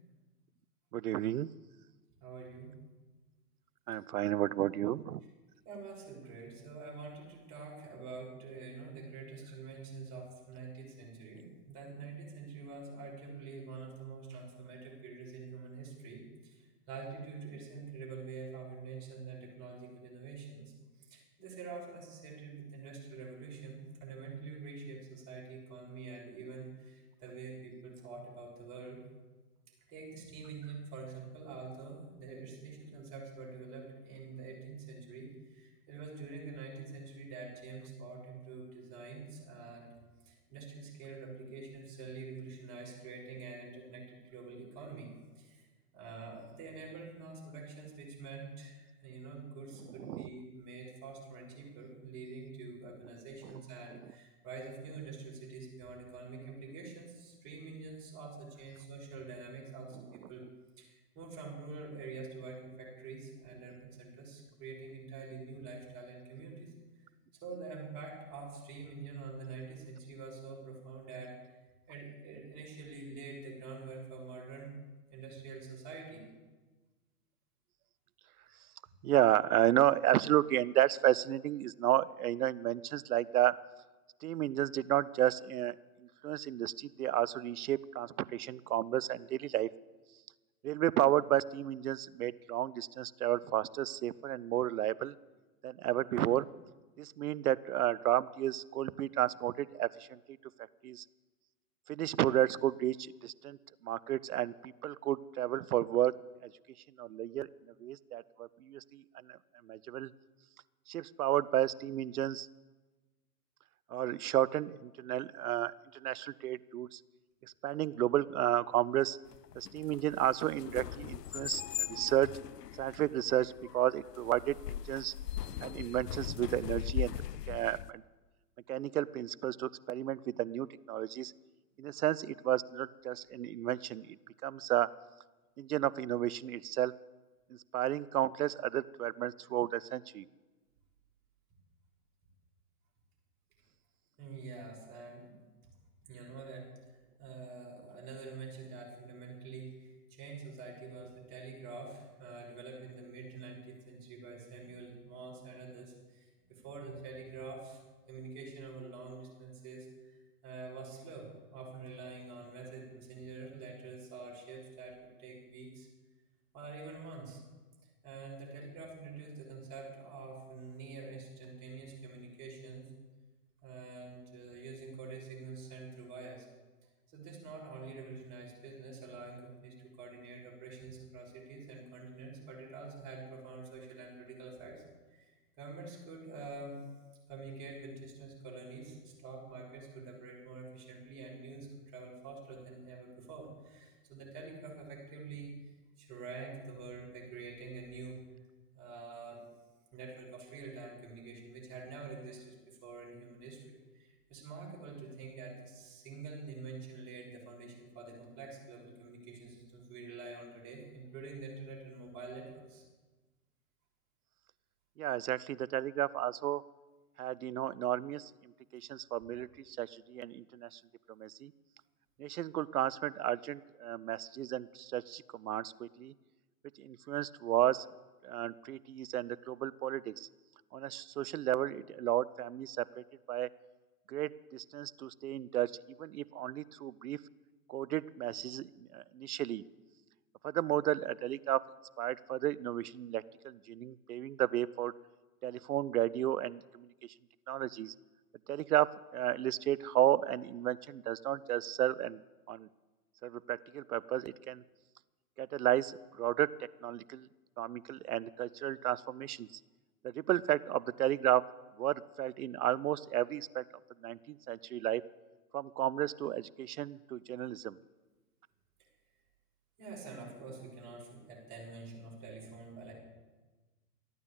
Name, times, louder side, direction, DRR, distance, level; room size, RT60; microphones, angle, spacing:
voice 1, 0.9-1.5 3.9-5.2 50.0-50.3 79.0-83.5 84.2-89.7 90.6-95.2 95.6-96.5 97.0-101.1 101.9-103.6 103.8-106.1 106.4-106.5 107.0-107.5 107.8-109.4 109.6-110.1 110.9-112.5 113.9-117.0 117.4-119.2 119.5-122.3 122.8-125.1 125.6-127.1 127.5-128.0 128.7-131.3 131.8-134.2 134.4-134.9 135.6-136.9 137.5-140.3 215.0-216.6 217.2-220.8 221.1-221.5 222.2-226.1 226.8-227.9 228.2-230.3 230.7-233.5 234.1-235.7 236.0-237.2 237.7-239.6 240.4-241.6 242.0-244.9 245.4-247.1 247.5-247.9 248.5-252.2 252.5-252.7 253.2-254.6 255.4-256.5 256.8-257.3 257.6-259.6 260.0-261.4 261.8-263.6 264.0-265.0 265.5-267.8, right 13 dB, 70° right, 20 dB, 0.6 m, -32 dB
voice 2, 2.2-2.8 5.6-29.0 29.9-39.9 40.2-45.1 45.3-45.7 45.9-60.4 60.8-66.7 67.4-71.6 71.9-74.7 75.1-76.2 78.4-78.6 131.8-131.9 144.2-145.3 146.0-157.8 158.1-160.2 160.4-165.9 166.5-167.4 168.0-172.8 173.6-176.5 177.1-186.8 187.3-198.2 198.7-199.4 199.9-212.8 268.8-268.9 269.8-272.9, right 4 dB, 40° right, -3 dB, 6.4 m, -47 dB
sound 1, 119.3-127.9, left 11 dB, 85° left, 0.6 m, -40 dB
13.5 x 9.4 x 8.7 m, 1.2 s
hypercardioid pair, 120°, 47 cm